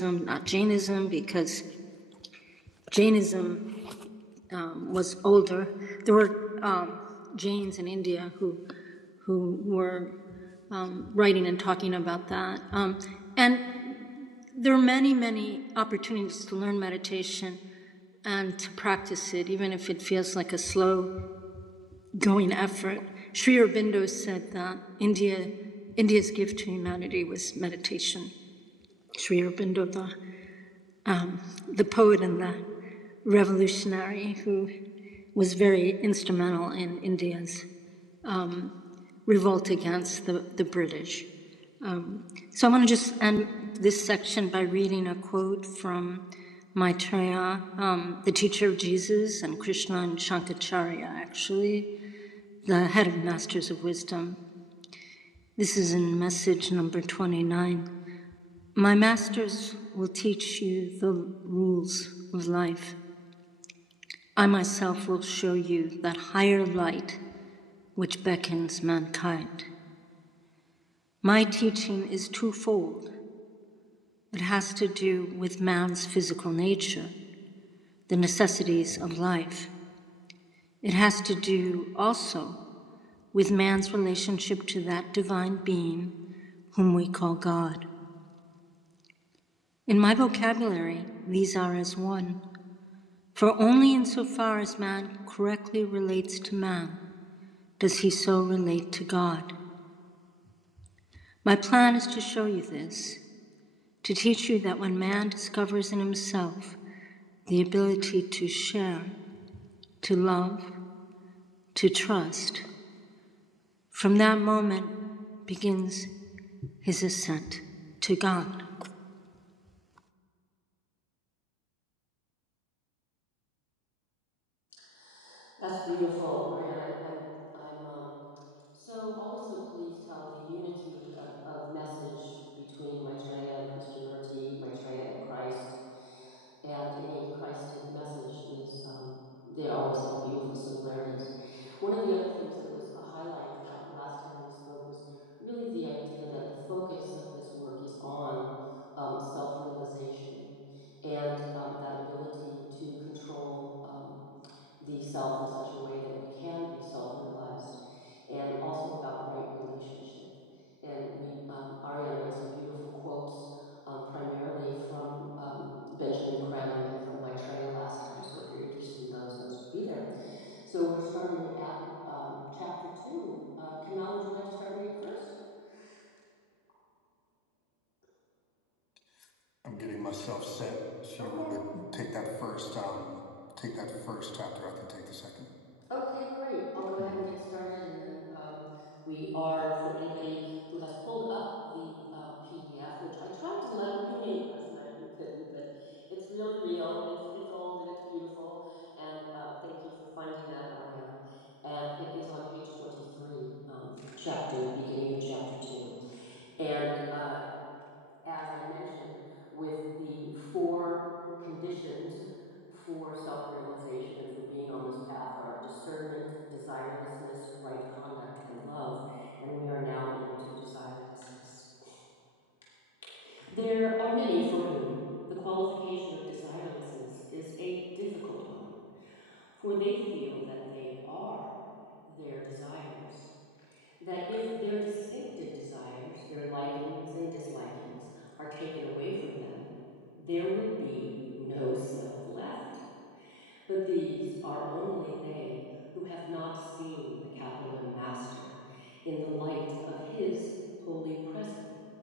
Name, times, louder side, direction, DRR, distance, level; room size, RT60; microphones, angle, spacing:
voice 1, 0.0-1.6 2.9-4.0 4.5-6.3 6.6-7.0 7.3-8.9 9.2-10.1 10.7-17.6 18.2-21.1 22.1-25.5 26.0-28.3 29.1-30.4 31.1-33.0 33.2-34.8 35.4-37.7 38.2-38.7 39.3-41.2 41.8-42.2 42.5-43.5 43.8-51.9 52.2-52.3 52.6-54.4 54.9-55.2 55.6-58.2 58.8-62.9 64.4-67.2 68.0-69.7 71.2-73.0 74.3-77.1 78.1-79.7 80.8-82.5 83.3-86.1 86.7-87.8 89.9-92.4 93.4-97.0 97.8-99.4 101.4-103.2 104.0-107.1 107.5-109.1 110.0-110.7 111.8-112.7 113.9-114.9 115.5-116.1 116.6-117.6 118.0-118.5, right 1 dB, 5° right, 10 dB, 0.4 m, -27 dB
voice 2, 124.8-127.2 127.5-128.1 128.7-135.6 135.9-139.1 139.4-145.0 145.4-154.2 154.4-160.2 160.8-171.8 172.0-175.3 175.7-176.0 181.2-181.5 185.9-196.0 196.3-207.5 208.2-211.0 211.4-212.3 212.7-216.2 216.5-222.0 223.0-225.0 225.3-228.7 229.0-231.5 232.1-233.3 233.6-239.7 240.2-242.8 243.2-245.6 245.9-250.5 250.8-251.6, left 1 dB, 70° left, -5 dB, 1.8 m, -37 dB
voice 3, 179.6-183.2 183.6-185.5 187.0-187.2, left 3 dB, 35° left, 3 dB, 1.4 m, -39 dB
15.5 x 9.2 x 3.2 m, 2.5 s
figure-of-eight pair, 85°, 0 cm